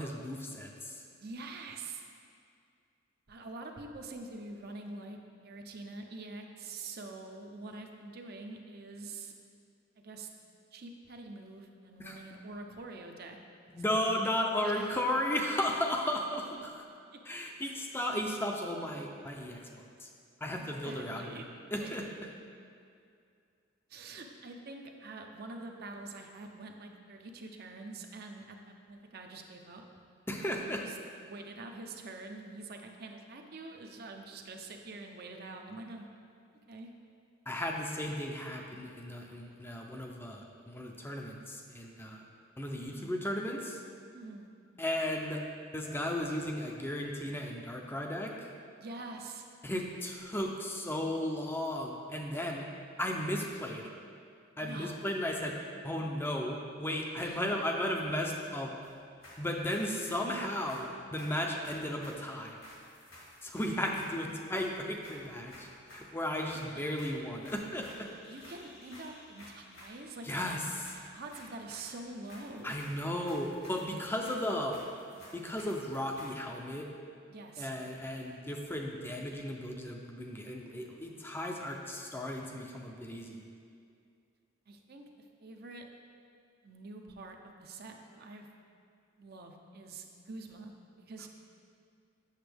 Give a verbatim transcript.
his movesets. Yes! A lot of people seem to be running like Giratina E X, so what I've been doing is, I guess, cheap petty move and then running an Oricorio deck. No, not Oricorio! he, stop, he stops all my, my E X ones. I have to build around you. I think uh, one of the battles I had went like thirty-two turns, and at the end the guy just gave up. He just waited out his turn, and he's like, I can't attack you, so I'm just gonna sit here and wait it out. I'm like, oh, okay. I had the same thing happen in, uh, in uh, one of uh, one of the tournaments, in uh, one of the YouTuber tournaments, mm-hmm. and this guy was using a Giratina and Darkrai deck. Yes. And it took so long, and then I misplayed. I misplayed and I said, oh no, wait, I might have, I might have messed up. But then somehow the match ended up a tie. So we had to do a tiebreaker match where I just barely won. You can end up in ties? Like, yes. The odds of that is so low. I know, but because of the because of Rocky Helmet, yes, and, and different damaging abilities that we've been getting, it, it, ties are starting to become a bit easy. I think the favorite new part of the set I've loved is Guzma, because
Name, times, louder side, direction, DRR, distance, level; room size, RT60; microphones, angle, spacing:
voice 1, 0.0-1.0 12.0-12.2 13.7-16.8 17.3-20.1 20.4-21.4 21.7-22.1 30.3-30.8 37.5-42.2 42.6-43.8 44.8-45.4 45.7-48.5 49.6-52.7 53.0-53.9 54.6-55.6 55.8-58.7 59.4-62.6 63.4-68.1 70.2-70.9 72.6-74.8 75.3-76.9 77.6-83.4, left 1 dB, 10° left, 1 dB, 0.5 m, -35 dB
voice 2, 1.1-2.0 3.3-9.3 10.0-10.3 10.7-13.4 13.7-14.0 14.6-15.0 17.1-17.2 20.6-21.5 21.8-22.0 23.9-29.8 30.4-31.0 31.2-36.1 36.7-36.9 44.1-44.5 48.8-49.5 54.6-55.0 57.2-57.4 66.5-66.8 68.3-70.3 70.7-70.8 71.1-72.7 77.3-77.7 84.7-85.9 86.6-88.5 89.2-90.7 91.1-91.3, right 3 dB, 50° right, 3 dB, 0.6 m, -46 dB
sound 1, 58.8-59.0 59.2-60.2 60.7-62.2 62.6-64.2 64.5-66.1 66.5-66.6 66.9-76.3, left 1 dB, 80° left, 2.0 m, -54 dB
8.1 x 6.8 x 3.4 m, 2.3 s
head